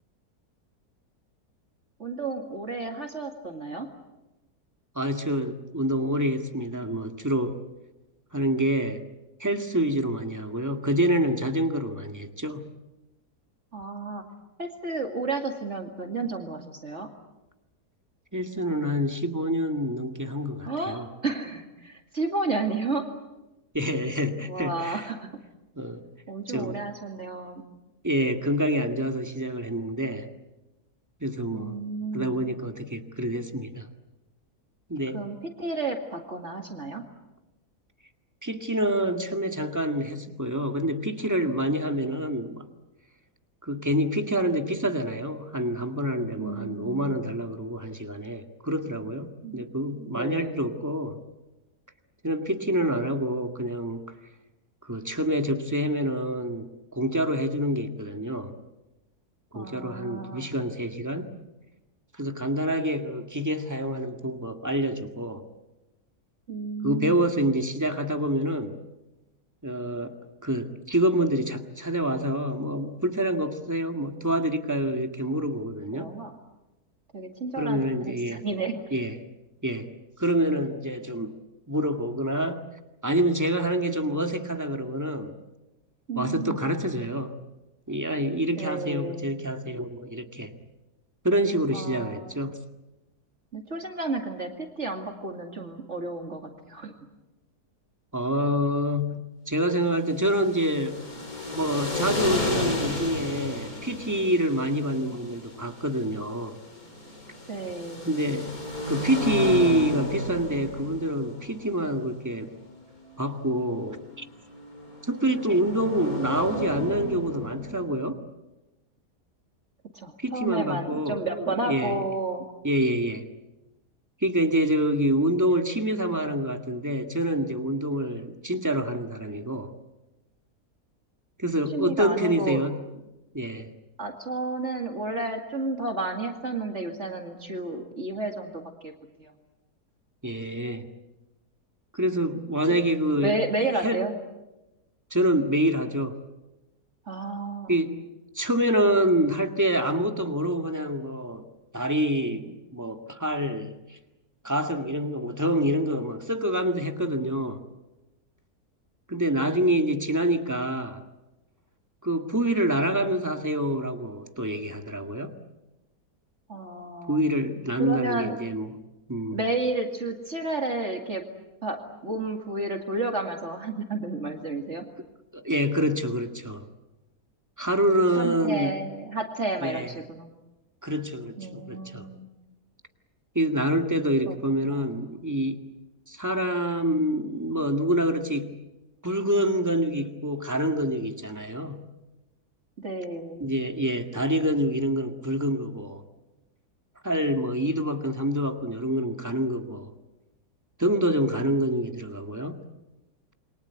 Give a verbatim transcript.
운동 오래 하셨었나요? 아, 저 운동 오래 했습니다. 뭐 주로 하는 게 헬스 위주로 많이 하고요. 그전에는 자전거로 많이 했죠. 아, 헬스 오래 하셨으면 몇 년 정도 하셨어요? 헬스는 한 십오 년 넘게 한 것 같아요. 십오 년이요? 예. 와, 어, 엄청 오래 좀, 하셨네요. 예, 건강이 안 좋아서 시작을 했는데, 그래서 뭐, 하다 음, 보니까 어떻게 그래 됐습니다. 근데 그럼 피티를 받거나 하시나요? 피티는 처음에 잠깐 했었고요. 근데 피티를 많이 하면은, 그 괜히 피티 하는데 비싸잖아요. 한, 한 번 하는데 뭐 한 오만 원 달라고 그러고 한 시간에. 그러더라고요. 근데 그 많이 할 필요 네. 없고, 저는 피티는 안 하고 그냥 그 처음에 접수하면은 공짜로 해주는 게 있거든요. 공짜로 한 두 시간, 아, 세 시간? 그래서 간단하게 그 기계 사용하는 방법 알려주고, 그거 배워서 음, 이제 시작하다 보면은, 어, 그 직원분들이 자, 찾아와서 뭐 불편한 거 없으세요? 뭐 도와드릴까요? 이렇게 물어보거든요. 어, 되게 그러면은 친절한 이제, 예, 일상이네. 예, 예. 그러면은 이제 좀 물어보거나 아니면 제가 하는 게 좀 어색하다 그러면은 와서 또 음, 가르쳐 줘요. 야, 이렇게 하세요. 뭐 네. 저렇게 하세요. 뭐 이렇게. 그런 식으로 시작을 아, 했죠. 근데 초심자는 근데 피티 안 받고는 좀 어려운 것 같아요. 어, 제가 생각할 때 저는 이제 뭐 자주 하는 분 중에 피티를 많이 받는 분들도 봤거든요. 네. 근데 그 피티가 비싼데 그분들은 피티만 그렇게 받고 특별히 또 운동 나오지 않는 경우도 많더라고요. 그쵸. 피티만 처음에만 좀 몇 번 받고, 예, 예, 하고, 예, 예. 그러니까 이제 저기 운동을 취미 삼아 하는 것 같은데 저는 이제 운동을 진짜로 하는 사람이고, 그래서 취미가 어떤 아니고, 편이세요? 예. 아, 저는 원래 좀 더 많이 했었는데 요새는 주 이 회 정도밖에 못해요. 예. 그래서 만약에 매, 그, 매일 헬, 하세요? 저는 매일 하죠. 아, 이 처음에는 할 때 아무것도 모르고 그냥 뭐, 다리, 뭐, 팔, 가슴 이런 거, 뭐, 등 이런 거 막 섞어가면서 했거든요. 근데 나중에 이제 지나니까 그 부위를 날아가면서 하세요라고 또 얘기하더라고요. 어, 부위를 나눈다는 게 이제 그러면 뭐, 음, 매일 주 칠 회를 이렇게 바- 몸 부위를 돌려가면서 한다는 말씀이세요? 예, 그렇죠, 그렇죠. 하루는, 상체, 하체, 막 이런 예, 식으로. 그렇죠, 그렇죠, 그렇죠. 음, 이 나눌 때도 이렇게 그렇구나. 보면은, 이 사람, 뭐, 누구나 그렇지, 굵은 근육이 있고, 가는 근육이 있잖아요. 네. 이제, 예, 다리 근육 이런 건 굵은 거고, 팔, 뭐, 이두박근, 삼두박근 이런 거는 가는 거고, 등도 좀 가는 근육이 들어가고요.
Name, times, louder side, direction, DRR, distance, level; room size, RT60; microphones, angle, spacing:
voice 1, 2.0-3.9 13.7-14.2 14.6-17.1 20.6-23.1 24.4-25.3 26.3-27.6 31.5-32.5 35.1-37.0 46.4-47.4 49.4-49.6 50.1-50.7 59.5-60.5 66.5-67.3 75.9-76.3 77.1-78.8 86.1-86.7 88.6-89.3 91.7-92.4 93.5-96.9 107.5-108.1 119.9-122.5 131.7-132.6 134.0-138.9 139.2-139.3 143.1-144.1 147.1-147.7 166.5-167.2 167.8-168.4 169.3-171.2 171.6-174.8 178.2-180.3 181.4-182.3 184.3-184.4 184.6-184.9 192.8-193.5, right 3 dB, 45° right, 3 dB, 2.5 m, -32 dB
voice 2, 5.0-7.6 8.3-9.0 9.4-12.7 18.3-21.0 23.7-25.1 25.8-26.0 26.5-26.8 28.0-30.3 31.2-31.8 32.1-33.9 34.9-35.3 38.4-42.7 43.6-51.2 52.2-54.0 54.8-58.5 59.5-61.3 62.2-65.4 66.8-68.8 69.6-70.1 70.4-76.1 77.6-78.4 78.9-79.2 79.6-79.9 80.2-81.4 81.7-82.6 83.0-85.4 86.2-87.4 87.9-90.5 91.2-92.6 98.1-101.0 101.5-106.6 108.0-108.5 108.9-112.5 113.2-114.2 115.1-118.2 120.2-122.0 122.6-123.3 124.2-129.7 131.4-132.8 133.3-133.7 140.2-140.9 141.9-143.4 143.8-144.0 145.1-146.2 147.7-148.0 148.3-151.4 151.7-154.0 154.4-157.6 159.1-161.0 162.0-165.3 167.1-168.7 169.1-169.4 175.3-176.6 177.6-178.7 179.6-179.9 180.8-182.1 183.4-185.6 186.1-188.6 189.0-191.9 193.4-196.0 197.0-199.9 200.8-202.6, equal, 10° right, 5 dB, 1.8 m, -27 dB
sound 1, 100.0-117.9, left 1 dB, 60° left, 5.0 m, -34 dB
28.5 x 23.5 x 8.2 m, 1.0 s
omnidirectional pair, 1.7 m